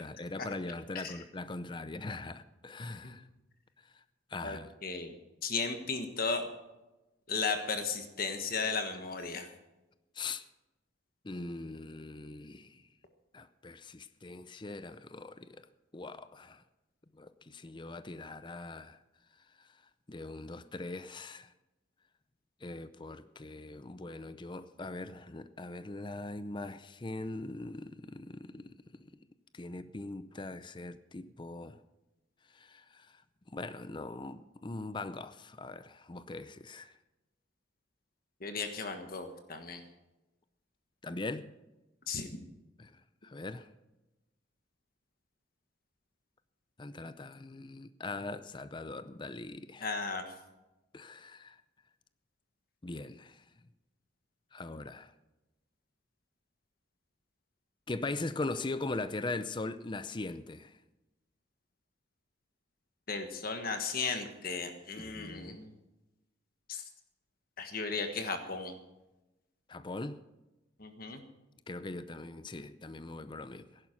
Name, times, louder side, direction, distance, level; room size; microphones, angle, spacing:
voice 1, 0.0-3.2 3.9-4.0 4.3-4.7 10.2-10.4 11.2-12.8 13.3-15.6 15.9-16.6 17.2-19.0 19.6-19.7 20.1-21.5 22.6-29.0 29.5-31.8 32.5-33.2 33.5-36.9 41.0-41.5 42.8-42.9 43.2-43.7 46.8-49.9 50.9-51.6 52.8-53.4 54.5-55.1 57.9-60.8 65.0-65.6 69.7-70.2 71.7-73.8, left 2 dB, 25° left, 0.6 m, -41 dB
voice 2, 4.4-5.1 5.4-6.5 7.3-9.5 38.4-39.8 42.1-42.3 49.8-50.3 63.1-65.7 66.7-66.9 67.6-68.8 70.8-71.2, left 4 dB, 50° left, 1.4 m, -35 dB
16.0 x 11.0 x 5.9 m
head